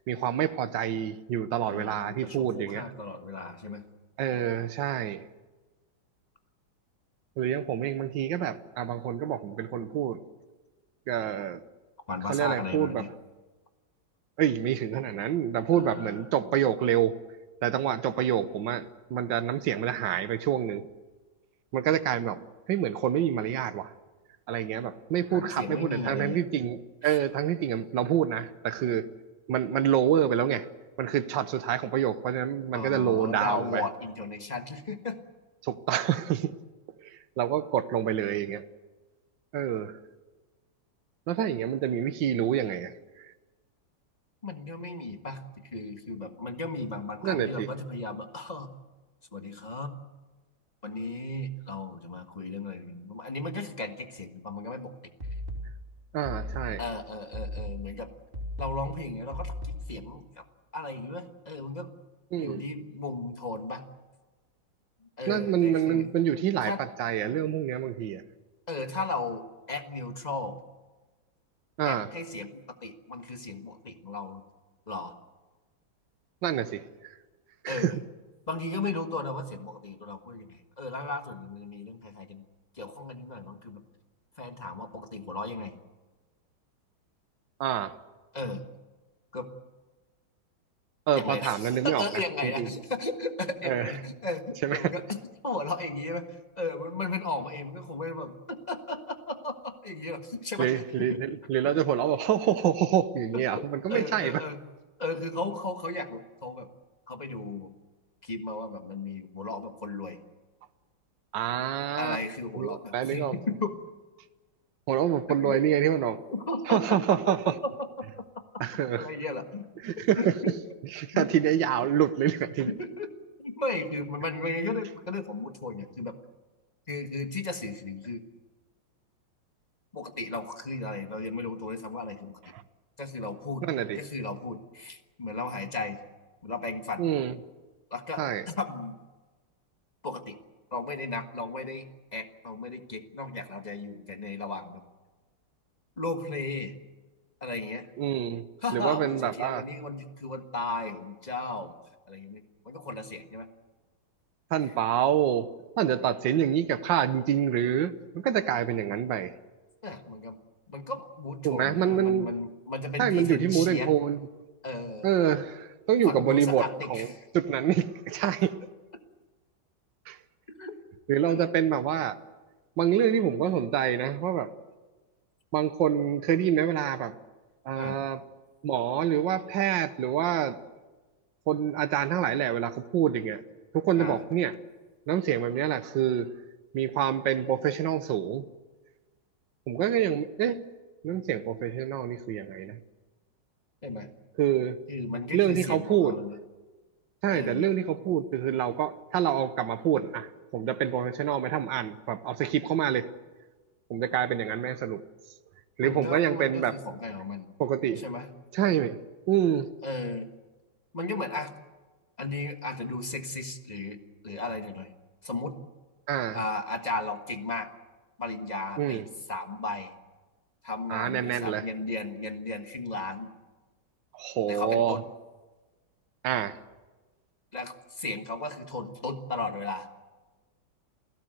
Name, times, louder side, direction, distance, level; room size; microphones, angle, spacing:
voice 1, 0.1-2.8 4.2-5.2 7.4-10.2 11.1-11.6 12.3-13.0 14.4-17.1 17.6-20.9 21.7-23.9 24.5-29.1 29.5-30.7 31.0-33.8 35.6-36.5 37.4-38.6 39.5-39.9 41.3-42.9 47.2-47.7 56.1-56.8 62.3-62.6 65.3-66.7 67.0-68.2 71.8-72.1 76.4-76.8 77.6-77.9 87.6-87.9 91.1-92.0 92.4-92.7 93.6-93.9 94.6-94.9 100.6-104.4 111.3-112.2 112.6-113.3 114.9-116.2 116.7-117.5 118.6-119.1 119.8-120.3 121.0-122.7 133.7-134.0 137.0-137.3 138.2-138.4 148.0-148.4 148.7-149.6 154.5-155.5 155.8-159.3 161.4-162.3 163.0-164.2 165.0-166.6 166.9-167.1 167.3-168.6 170.1-170.2 171.1-172.2 172.8-174.5 175.5-177.1 177.6-178.2 178.6-180.6 181.5-183.4 183.7-184.5 185.1-186.3 186.7-188.5 189.7-190.6 191.0-192.8 194.4-194.8 195.3-196.1 197.2-203.1 203.9-205.0 205.8-206.8 207.6-208.0 208.5-209.0 209.3-209.7 216.1-216.4 218.8-219.0 220.9-221.6 224.1-225.0 226.2-226.6, right 10 dB, 65° right, 1.6 m, -27 dB
voice 2, 1.6-3.8 12.1-13.1 15.7-16.1 25.3-26.4 27.0-27.2 32.7-35.2 44.4-45.4 45.7-48.7 49.3-49.9 50.8-54.9 56.8-58.1 58.6-60.4 60.7-61.9 62.4-63.8 65.0-66.1 66.6-66.8 68.7-70.6 71.8-74.4 74.9-75.1 77.7-78.0 78.5-82.4 82.7-83.8 84.4-85.7 88.3-88.6 89.3-89.5 91.1-95.2 95.4-96.3 96.6-101.2 103.3-104.6 105.0-106.7 107.1-107.7 108.2-110.2 112.0-113.8 115.3-115.6 116.3-117.0 117.3-118.1 118.5-118.6 119.0-119.7 119.9-120.6 121.1-121.3 122.6-123.1 123.4-126.1 126.9-128.2 129.9-132.4 133.0-133.6 133.9-136.0 136.4-137.1 137.9-138.9 140.0-140.4 140.7-144.8 146.0-146.7 147.4-147.9 148.6-151.7 152.1-153.5 154.7-154.8 159.8-160.4 160.7-163.9 164.6-165.1 166.1-167.3 170.5-170.7 171.3-171.4 177.8-178.0 184.0-184.2 193.8-194.1 194.9-196.3 197.3-197.7 205.8-207.5 208.0-208.3 209.8-210.3 210.9-211.5 212.2-214.0 214.2-214.9 215.2-215.6 216.3-217.7 218.2-219.0 219.3-219.9 220.6-223.3 224.5-225.0 227.5-229.9, left 2 dB, 20° left, 1.5 m, -35 dB
sound 1, 55.2-60.2, left 1 dB, 25° right, 3.3 m, -37 dB
28.5 x 16.5 x 7.9 m
omnidirectional pair, 2.3 m